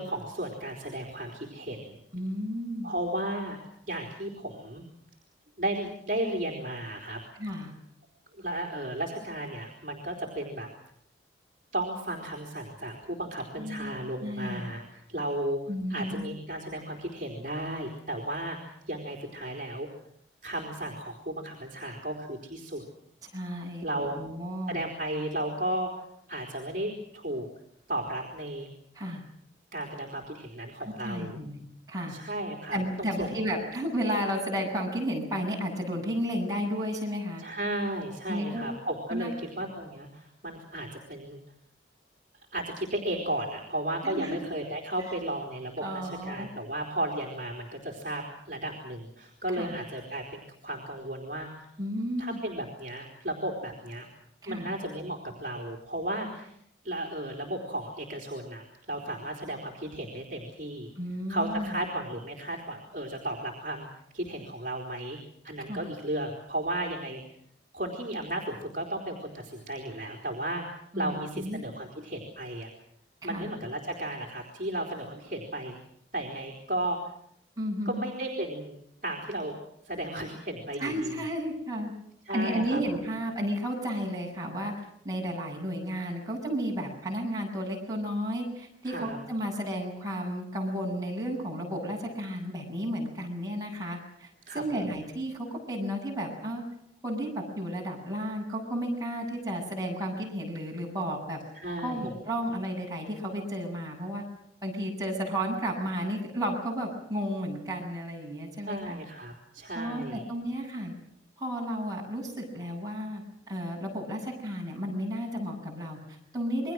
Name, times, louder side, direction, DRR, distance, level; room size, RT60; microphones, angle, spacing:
voice 1, 0.0-2.0 2.8-3.6 3.9-4.8 5.6-7.2 8.4-10.7 11.7-15.6 15.9-19.9 20.4-22.8 23.8-24.2 24.7-27.5 27.9-28.7 29.7-31.4 32.1-33.5 37.4-41.4 42.5-51.6 52.2-54.1 54.4-56.5 56.8-60.9 61.3-63.9 64.1-65.2 65.4-67.2 67.7-72.7 73.2-75.8 76.1-77.0 77.8-78.8 79.0-79.6 79.8-81.1 82.3-82.8 88.8-89.2 94.5-94.8 101.5-102.1 108.6-110.2, right 1 dB, 45° right, 0 dB, 4.1 m, -34 dB
voice 2, 2.1-2.9 7.4-7.7 13.6-14.7 15.7-16.2 23.2-24.8 28.9-29.2 31.0-31.6 31.9-32.1 32.7-37.4 38.3-38.7 39.1-39.3 44.0-44.4 45.8-46.5 49.5-49.8 51.8-52.4 54.4-54.7 61.0-61.8 65.7-65.9 70.9-71.6 73.2-73.5 77.6-78.0 80.8-81.9 82.3-84.7 85.0-96.6 97.0-101.4 101.8-104.2 104.6-109.0 109.8-111.0 111.4-116.7, equal, 20° right, -2 dB, 7.8 m, -33 dB
28.5 x 22.5 x 6.4 m, 0.70 s
head